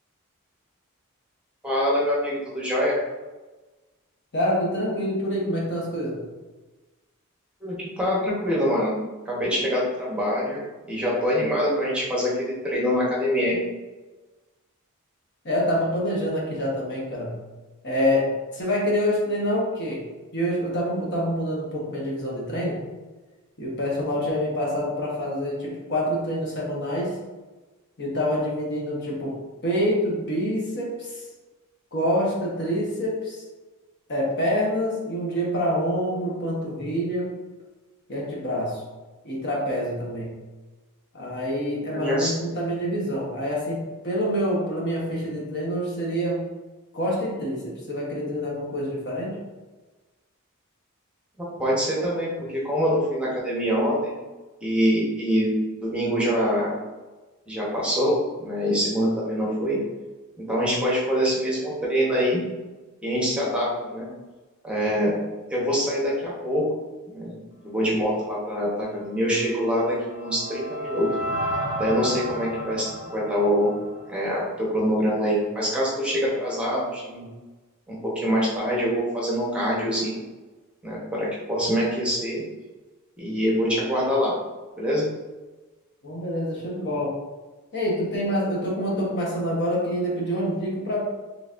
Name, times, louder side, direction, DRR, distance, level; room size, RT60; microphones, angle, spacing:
voice 1, 1.6-3.0 7.6-8.9 9.3-10.6 10.9-13.6 41.9-42.3 51.4-54.1 54.6-55.5 55.8-56.7 57.5-59.8 60.4-62.4 63.0-64.1 64.6-65.2 65.5-66.6 67.1-67.3 67.6-71.1 71.8-73.7 74.1-77.2 77.9-80.2 80.8-82.4 83.2-84.3 84.8-85.0, equal, 5° right, -6 dB, 0.9 m, -24 dB
voice 2, 4.3-6.2 15.4-17.3 17.8-20.0 20.3-22.8 23.6-27.2 28.0-29.4 29.6-31.2 31.9-33.4 34.1-37.4 38.1-38.8 39.2-40.3 41.1-46.4 46.9-49.4 86.0-87.2 87.7-91.1, equal, 50° left, -3 dB, 1.0 m, -26 dB
sound 1, 69.4-74.5, equal, 80° left, 0.6 m, -33 dB
4.0 x 3.2 x 2.5 m, 1.2 s
head